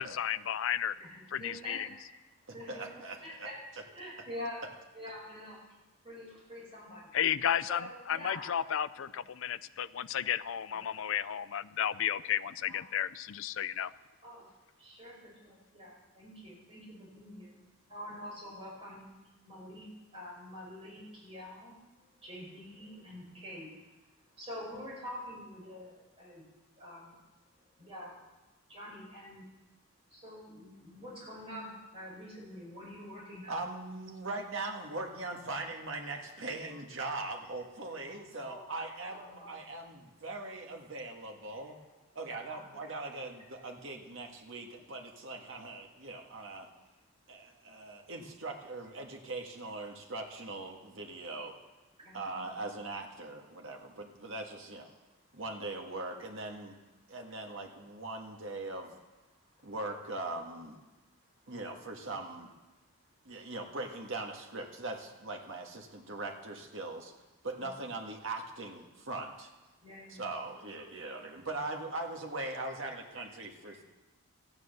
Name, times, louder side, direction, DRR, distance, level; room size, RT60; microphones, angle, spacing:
voice 1, 0.0-0.9 1.3-1.9 7.1-13.9, left 9 dB, 60° left, 15 dB, 0.4 m, -33 dB
voice 2, 0.9-2.2 2.5-4.6 4.9-5.6 6.0-7.1 7.6-8.5 9.1-9.2 10.7-10.9 12.6-12.8 14.2-14.5 14.8-17.5 17.9-19.1 19.4-19.9 20.1-21.8 22.2-23.8 24.3-26.4 26.8-27.2 27.8-28.2 28.7-29.5 30.1-33.6 35.6-35.7 36.2-36.6 37.9-38.0 38.4-39.9 41.0-41.3 41.6-41.7 42.4-43.0 43.5-43.8 44.4-44.7 45.0-45.1 46.0-47.0 48.8-48.9 49.3-49.4 49.6-49.8 50.1-50.2 50.6-50.7 51.3-51.5 51.8-52.2 54.8-55.0 55.8-55.9 56.4-56.5 57.2-57.4 59.4-59.9 60.2-60.3 62.2-62.3 63.6-63.7 64.6-64.7 65.2-65.4 65.9-66.0 66.5-66.9 67.5-67.7 68.9-69.0 69.6-70.5 70.7-71.7 72.6-73.7, equal, 25° right, -5 dB, 5.1 m, -48 dB
voice 3, 2.7-3.5 33.5-41.8 42.1-46.7 47.3-51.5 52.1-54.9 55.3-56.8 57.1-58.9 59.6-60.8 61.5-62.5 63.2-67.1 67.4-69.5 70.1-73.8, right 2 dB, 60° right, 2 dB, 1.6 m, -40 dB
14.0 x 9.4 x 6.6 m, 1.1 s
head